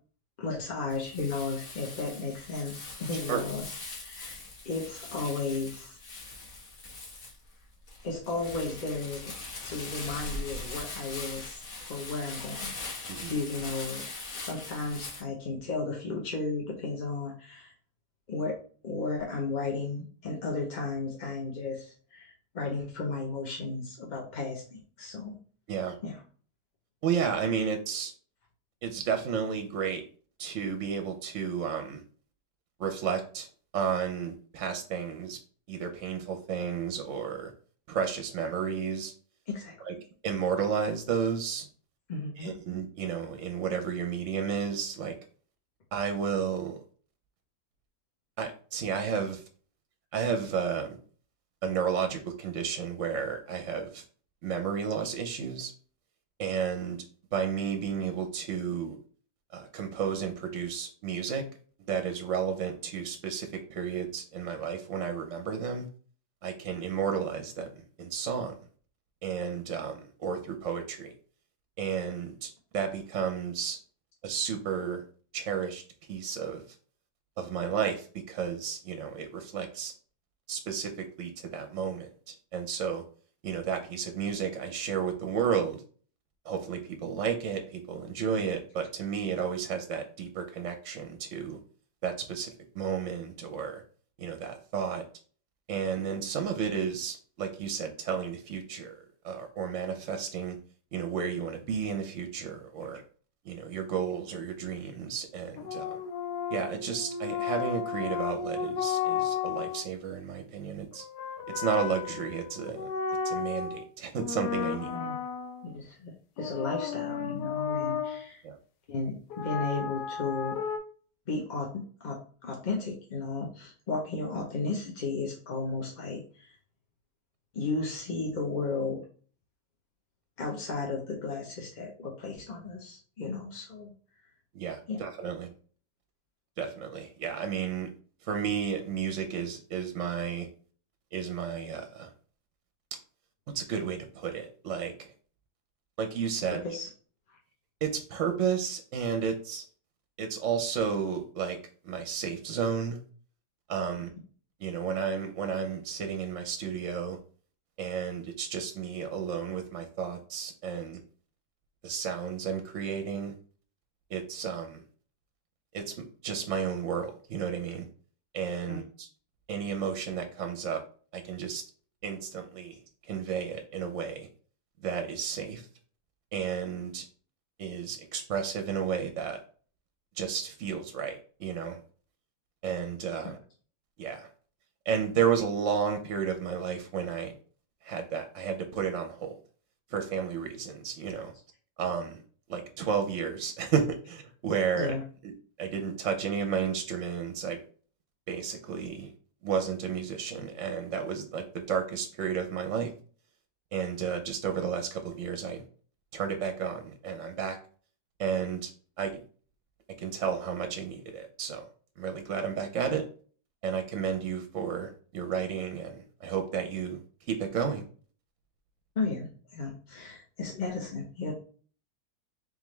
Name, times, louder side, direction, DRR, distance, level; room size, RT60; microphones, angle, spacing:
voice 1, 0.4-4.4 4.6-6.0 8.0-9.3 9.6-14.1 14.4-17.7 18.3-18.6 18.8-25.4 26.0-26.2 39.5-39.7 42.1-42.6 114.9-115.2 115.6-118.4 118.9-120.6 121.3-126.6 127.5-129.0 130.4-133.9 134.9-135.1 146.5-146.9 153.9-154.0 168.7-168.8 183.2-183.3 194.7-195.0 219.0-221.3, left 3 dB, 45° left, -1 dB, 0.6 m, -34 dB
Crumpling crinkling, 0.9-15.2, left 3 dB, 60° left, 1.5 m, -41 dB
voice 2, 27.0-28.1 28.8-30.0 30.4-32.0 32.8-33.5 33.7-35.4 35.7-37.5 37.9-39.1 39.9-40.0 40.2-41.7 42.4-45.2 45.9-46.8 48.4-49.4 50.1-51.0 51.6-54.0 54.4-55.7 56.4-57.0 57.3-59.0 59.5-61.4 61.9-65.9 66.4-67.7 68.0-68.5 69.2-71.1 71.8-73.8 74.2-75.0 75.3-75.8 76.1-76.6 77.4-79.9 80.5-83.0 83.4-85.8 86.4-91.6 92.0-92.5 92.7-93.8 94.2-95.0 95.7-98.9 99.2-100.6 100.9-103.0 103.4-106.0 106.5-111.0 111.5-112.9 113.2-114.9 118.4-118.6 134.5-135.5 136.6-137.9 138.2-140.5 141.1-142.1 143.5-145.1 146.0-146.6 147.8-149.6 150.2-151.6 151.8-153.0 153.7-154.1 154.6-157.2 157.8-161.0 161.8-163.3 164.1-164.8 165.7-167.9 168.3-169.1 169.5-170.8 171.1-171.6 172.0-172.8 173.1-174.3 174.8-175.7 176.3-177.0 177.6-179.4 180.2-181.8 182.6-183.4 184.0-184.3 184.9-187.3 187.8-189.3 189.9-191.3 191.8-192.2 192.5-194.9 195.2-195.3 195.6-197.6 198.3-199.1 199.4-202.9 203.7-205.6 206.1-207.6 208.2-208.7 209.0-209.1 210.0-211.7 212.0-213.0 213.6-217.0 217.3-217.8, right 7 dB, 60° right, 5 dB, 0.9 m, -32 dB
sound 1, 105.6-109.8 110.9-113.9 114.2-115.8 116.4-118.3 119.3-120.8, left 7 dB, 80° left, 1.2 m, -33 dB
3.6 x 3.6 x 3.1 m, 0.42 s
omnidirectional pair, 1.7 m